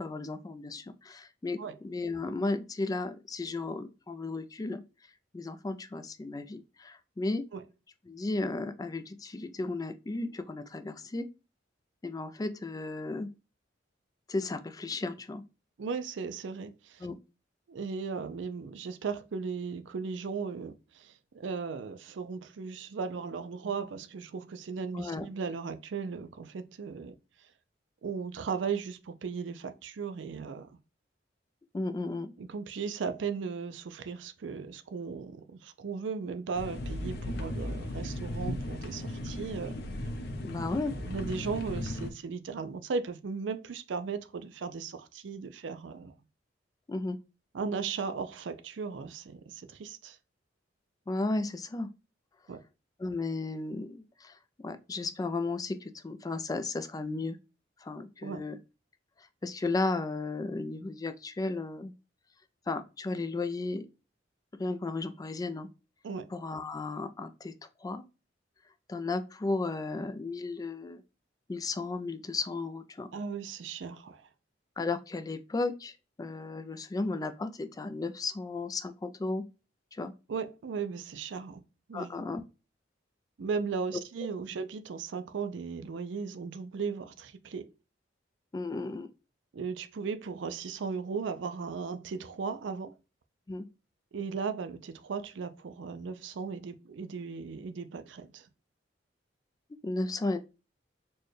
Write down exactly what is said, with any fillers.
pas avoir les enfants, bien sûr. Mais Ouais. mais heu, moi, tu sais, là, si je reprends le recul, mes enfants, tu vois, c'est ma vie. Mais Ouais. je me dis, heu, avec les difficultés qu'on a eues, tu vois, qu'on a traversées et ben, en fait, heu, tu sais, c'est à réfléchir, tu vois? Ouais, c'est c'est vrai Mmh. et heu, mais mmh, j'espère que les que les gens, heu heu, feront plus valoir leurs droits parce que je trouve que c'est Ouais, inadmissible à l'heure actuelle, heu, qu'en fait, heu, on travaille juste pour payer les factures et heu mmh, mmh mh. et qu'on puisse à peine, heu, s'offrir ce que ce qu'on ce qu'on veut, même pas, heu, payer pour, heu, le restaurant, pour des sorties, heu. Bah, ouais, Il y a des gens, heu, c'est c'est littéralement ça, ils peuvent même plus se permettre de faire des sorties, de faire, heu, mmh mh. un achat hors facture, heu, c'est c'est triste. Ouais, ouais, c'est ça. Ouais. Non, mais mmh, ouais, j'espère vraiment aussi que ton enfin, ça ça sera mieux. Enfin, Ouais. que parce que là, heu, le niveau de vie actuel, heu, enfin, tu vois, les loyers, rien qu'en région parisienne, hein, Ouais. pour un un T trois, tu en as pour, heu, mille, heu, mille cent-mille deux cents euros, tu vois? Ah oui, c'est cher, ouais. Alors qu'à l'époque, heu, je me souviens, mon appart, était à neuf cent cinquante euros, tu vois? Ouais, ouais, mais c'est cher, hein. Hein, Mais hein, hein. même là Donc aussi où j'habite, en cinq ans, les loyers, ils ont doublé, voire triplé. mmh mh, mmh. Heu, tu pouvais pour, heu, six cents euros avoir un un T trois avant Mmh. et là, bah, le T trois, tu l'as pour, heu, neuf cents et des et des et des pâquerettes. neuf cents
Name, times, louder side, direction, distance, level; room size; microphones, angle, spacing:
voice 1, 0.0-4.8 5.3-7.4 8.1-11.3 12.0-13.3 14.3-15.4 17.0-17.2 24.9-25.3 31.7-32.3 40.4-40.9 46.9-47.2 51.1-51.9 53.0-54.4 54.6-57.4 57.8-58.6 59.4-61.9 62.7-63.9 64.6-65.7 66.3-67.5 67.8-68.0 68.9-71.0 71.5-73.1 74.8-79.4 79.9-80.1 81.9-82.4 88.5-89.1 93.5-93.7 99.8-100.4, left 3 dB, 20° left, 0.3 m, -34 dB
voice 2, 15.8-17.1 17.7-27.1 28.0-30.7 32.4-39.7 40.9-46.1 47.5-50.2 52.5-52.6 58.2-58.4 66.0-66.3 73.1-74.2 80.3-81.6 81.9-82.1 83.4-87.7 89.5-92.9 94.1-98.5, right 5 dB, 70° right, 0.4 m, -37 dB
sound 1, 36.5-42.1, left 1 dB, 60° left, 0.6 m, -36 dB
4.3 x 2.2 x 3.1 m
head